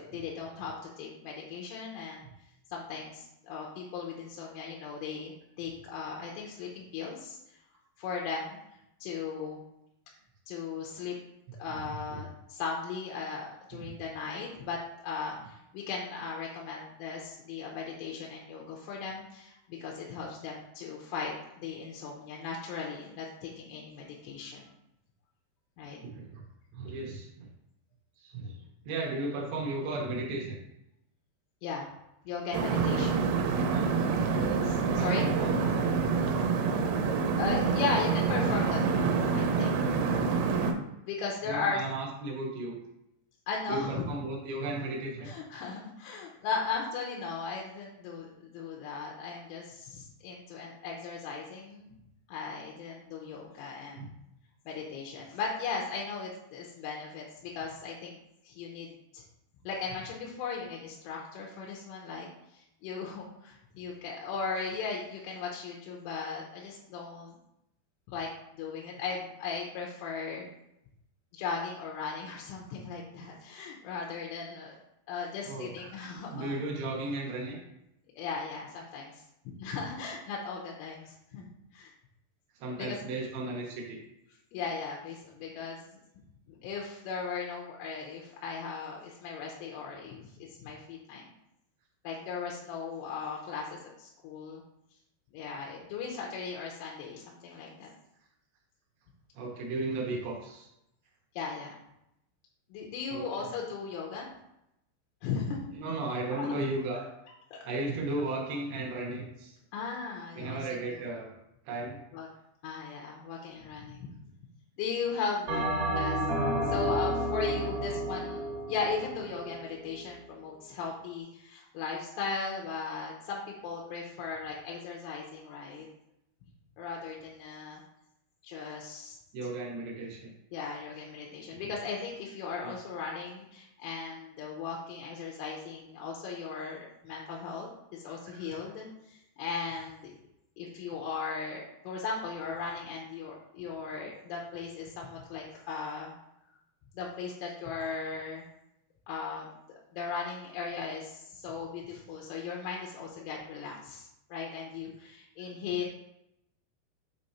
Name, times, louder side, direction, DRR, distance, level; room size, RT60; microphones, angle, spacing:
voice 1, 0.0-2.2 2.7-7.4 8.0-8.6 9.0-9.6 10.5-11.2 11.6-14.8 15.0-24.7 25.8-26.0 31.6-31.9 32.3-33.3 34.3-35.2 37.4-39.8 41.1-41.8 43.5-44.0 45.2-51.9 52.3-54.0 54.7-58.2 58.4-59.2 59.6-62.3 62.5-67.4 68.1-68.3 68.5-70.5 71.3-74.8 75.1-76.6 78.2-79.2 79.6-81.9 82.8-83.0 84.5-85.9 86.5-90.3 90.6-91.3 92.0-94.6 95.3-97.9 101.4-101.8 102.7-104.3 105.2-105.7 106.4-106.5 107.5-107.6 109.7-111.0 112.1-112.3 112.6-114.1 114.8-115.5 115.9-116.2 116.7-125.9 126.8-127.8 128.4-129.2 130.5-140.1 140.6-146.1 146.9-148.5 149.1-149.5 149.9-155.9, left 5 dB, 85° left, -2 dB, 3.2 m, -37 dB
voice 2, 11.7-12.2 13.7-14.0 26.0-26.4 26.7-27.5 28.2-28.6 28.8-30.6 33.7-33.8 34.8-35.5 41.4-42.8 43.7-45.4 53.9-54.1 75.5-76.0 76.3-77.6 82.6-84.0 99.3-100.7 103.1-103.5 105.8-107.1 107.6-109.6 110.4-111.3 111.7-112.0 115.5-115.7 129.3-130.3 131.5-131.6 132.6-132.7 138.3-138.5, right 2 dB, 70° right, -1 dB, 2.8 m, -35 dB
sound 1, 32.5-40.7, right 5 dB, 85° right, 3.3 m, -27 dB
Bell, 115.5-120.1, equal, 50° right, 2.3 m, -31 dB
7.7 x 3.1 x 4.2 m, 0.82 s
omnidirectional pair, 5.8 m